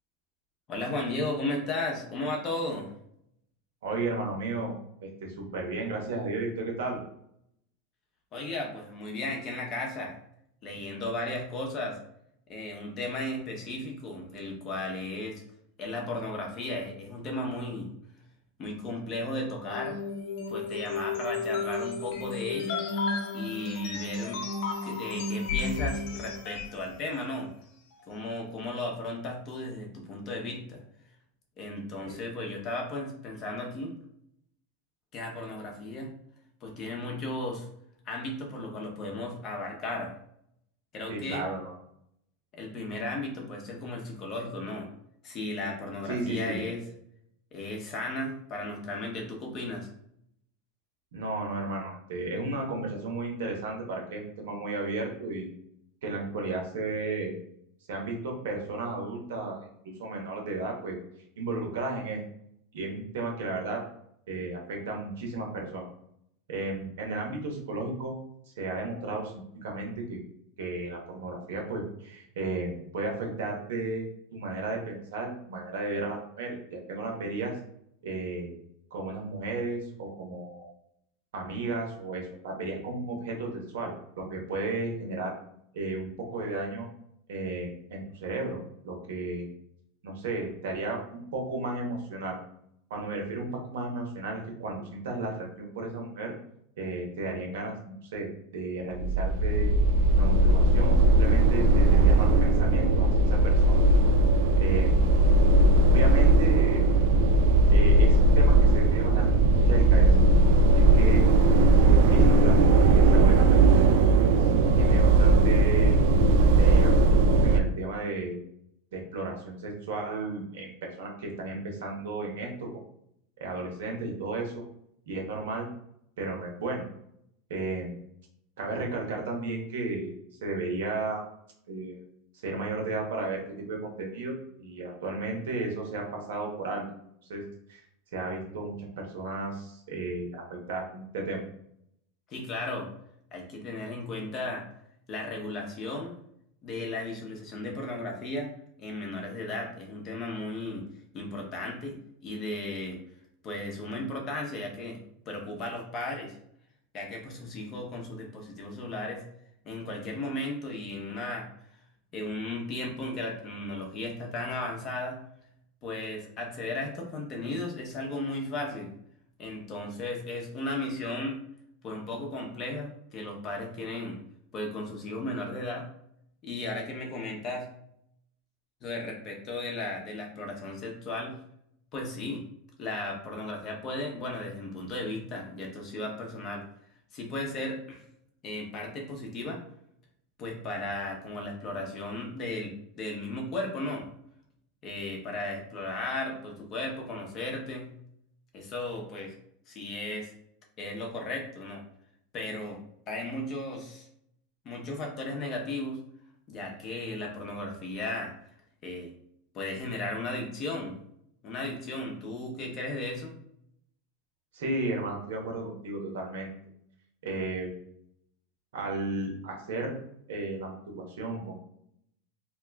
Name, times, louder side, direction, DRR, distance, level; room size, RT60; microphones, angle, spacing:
voice 1, 0.7-2.9 8.3-10.2 10.6-12.0 12.5-15.4 15.8-17.9 18.6-20.0 20.5-22.8 23.3-24.4 24.8-27.5 28.1-30.8 31.6-33.9 35.1-36.1 36.6-37.7 38.1-40.1 40.9-41.4 42.5-44.9 45.2-46.8 47.5-49.9 142.3-142.9 143.3-144.6 145.1-146.2 146.6-148.5 148.8-150.8 151.1-153.0 153.4-155.0 155.3-156.4 156.9-159.2 159.6-161.5 162.1-165.2 165.8-168.9 169.4-171.4 171.8-174.2 174.5-175.8 176.4-177.7 178.8-181.4 181.9-182.4 182.8-186.6 187.1-188.0 188.4-189.6 190.4-194.1 194.8-197.9 198.5-199.3 199.7-200.3 200.8-201.8 202.3-204.1 204.6-206.0 206.5-208.3 208.8-209.1 209.5-211.0 211.4-213.3, left 2 dB, 30° left, 0 dB, 0.8 m, -35 dB
voice 2, 3.8-4.7 5.0-7.0 32.1-32.2 41.1-41.7 46.1-46.6 51.1-55.5 56.0-57.4 57.9-61.0 61.4-62.2 62.7-63.8 64.3-65.9 66.5-68.2 68.6-70.2 70.6-77.6 78.0-78.5 78.9-80.7 81.3-85.3 85.7-86.9 87.3-89.5 90.0-92.4 92.9-96.3 96.8-99.8 100.1-103.8 104.6-105.0 105.8-106.9 107.7-110.2 110.6-111.3 112.0-113.7 114.2-114.5 114.8-116.0 116.5-118.4 118.9-122.8 123.4-124.6 125.1-125.7 126.2-126.8 127.5-128.0 128.6-130.1 130.4-131.2 131.7-132.0 132.4-133.4 133.7-136.9 137.3-137.8 138.1-141.4 214.5-216.5 217.2-217.7 218.7-220.0 220.3-221.5, right 2 dB, 85° right, 1 dB, 1.0 m, -34 dB
sound 1, 19.7-26.8, left 4 dB, 55° left, 0.6 m, -32 dB
sound 2, 98.9-117.6, right 2 dB, 60° right, 0.3 m, -19 dB
2.9 x 2.2 x 3.4 m, 0.72 s
supercardioid pair, 160°, 0 cm